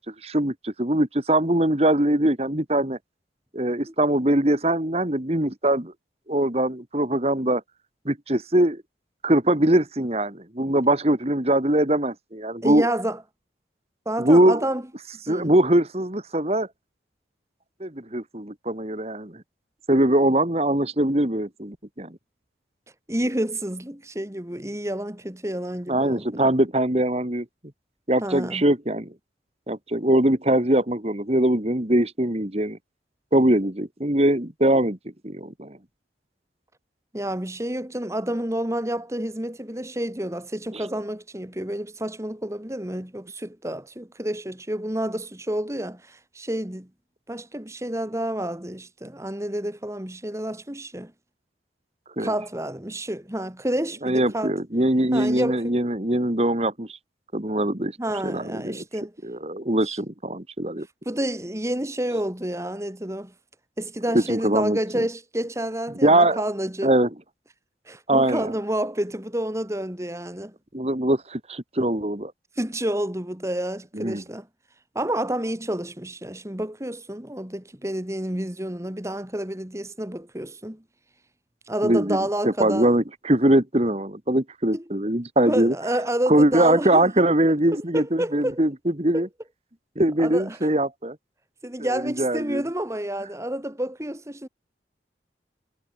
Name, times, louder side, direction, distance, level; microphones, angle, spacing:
voice 1, 0.1-3.0 3.5-5.9 6.3-7.6 8.1-8.8 9.2-12.9 14.2-14.6 15.3-16.7 17.8-19.3 19.9-22.1 25.9-27.5 28.1-29.1 29.7-32.8 33.3-35.0 35.2-35.8 40.7-40.9 52.2-52.3 54.0-56.9 57.3-57.9 58.2-58.8 59.2-60.9 64.1-64.8 66.0-66.4 66.8-67.1 68.1-68.5 70.7-72.3 73.9-74.2 81.8-82.2 82.4-85.7 86.3-89.3 90.0-91.2 91.8-92.6, right 1 dB, 35° right, 2.1 m, -22 dB
voice 2, 12.6-13.2 14.1-14.8 15.3-15.5 23.1-26.5 28.2-28.7 37.1-46.9 47.3-51.1 52.2-54.6 55.1-55.8 58.0-59.1 59.9-60.0 61.1-63.3 63.8-66.9 67.9-70.5 72.6-74.5 75.0-80.8 81.7-82.9 84.7-84.8 85.4-87.3 87.9-88.6 89.1-89.3 90.2-90.6 91.6-94.5, right 1 dB, 15° right, 1.9 m, -29 dB
head